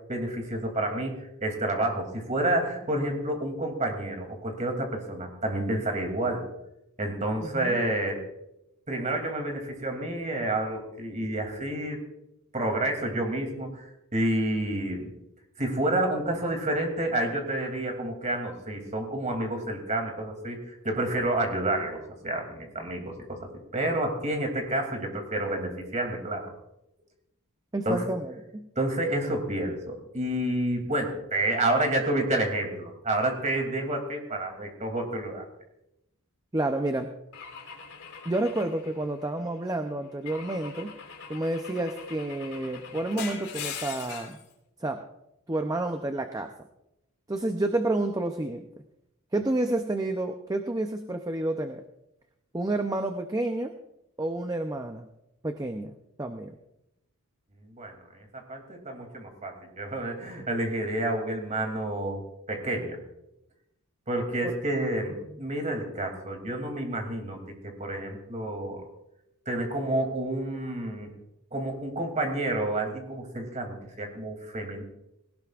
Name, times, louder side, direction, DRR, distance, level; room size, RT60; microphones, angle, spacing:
voice 1, 0.0-6.4 7.0-8.2 8.9-12.0 12.5-15.1 15.6-23.4 23.7-26.5 27.8-28.0 28.8-35.4 57.7-62.2 62.5-63.0 64.1-68.8 69.5-71.1 71.5-74.8, right 1 dB, 30° right, 3 dB, 2.8 m, -29 dB
voice 2, 7.4-7.7 27.7-28.7 36.5-37.1 38.3-41.0 41.3-44.4 44.8-45.0 45.5-46.5 47.3-48.6 49.3-51.8 52.5-53.7 54.2-55.1 55.4-56.6 64.4-64.5, right 2 dB, 15° right, 5 dB, 0.6 m, -30 dB
Car / Engine / Glass, 37.3-39.5 40.2-44.4, left 6 dB, 85° left, 3.3 m, -41 dB
20.0 x 18.0 x 2.5 m, 0.85 s
head